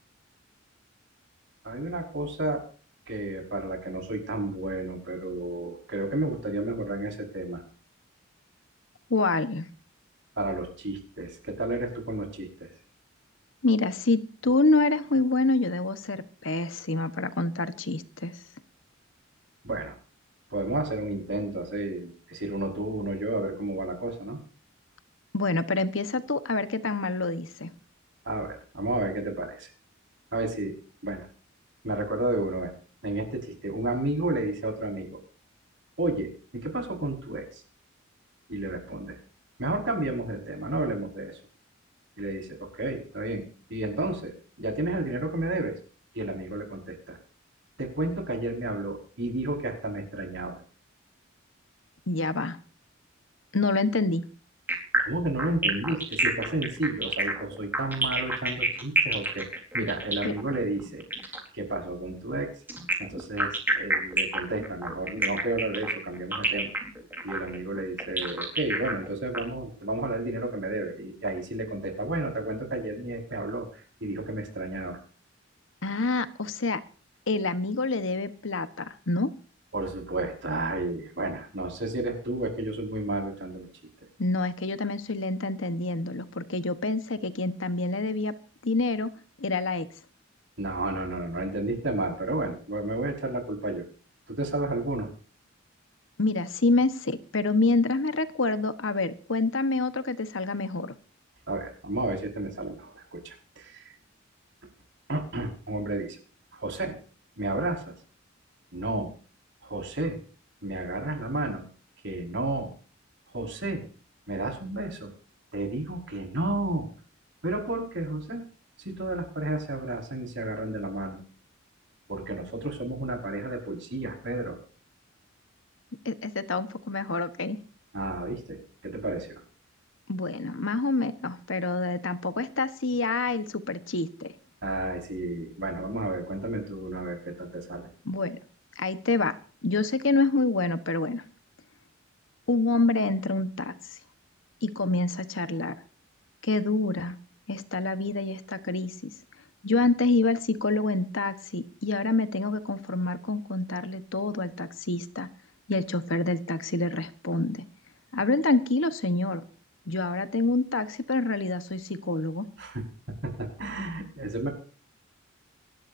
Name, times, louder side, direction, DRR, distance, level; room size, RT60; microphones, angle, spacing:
voice 1, 1.6-2.6 3.1-7.6 10.4-12.7 19.6-20.0 20.5-24.4 28.3-29.7 30.3-30.7 31.0-31.3 31.8-32.7 33.0-35.2 36.0-37.6 38.5-39.2 39.6-41.4 42.2-45.8 46.1-47.2 47.8-50.6 55.0-59.5 59.7-61.0 61.5-62.5 63.0-66.7 67.2-75.0 79.7-83.7 90.6-93.8 94.3-95.1 101.5-103.9 105.1-106.2 106.5-107.0 107.4-107.9 108.7-109.1 109.6-110.2 110.6-111.6 112.0-112.7 113.3-113.8 114.3-115.1 115.5-116.9 117.4-118.4 118.8-121.2 122.1-124.6 127.9-129.4 134.6-137.9 162.6-162.8 163.2-164.5, right 2 dB, 65° right, 3 dB, 5.3 m, -31 dB
voice 2, 9.1-9.7 13.6-18.4 25.3-27.7 52.1-52.6 53.5-54.2 60.2-60.4 75.8-76.8 77.3-79.3 84.2-88.3 88.6-89.1 89.4-89.9 96.2-101.0 126.0-127.6 130.1-134.3 138.0-138.4 138.8-139.4 139.6-141.2 142.5-143.7 144.6-145.7 146.4-147.1 147.5-149.1 149.6-155.3 155.7-157.6 158.1-159.4 159.9-162.4, left 3 dB, 70° left, 12 dB, 1.3 m, -27 dB
sound 1, 54.7-61.5 62.7-69.4, right 2 dB, 10° right, 4.1 m, -28 dB
27.0 x 12.0 x 2.7 m, 0.41 s
head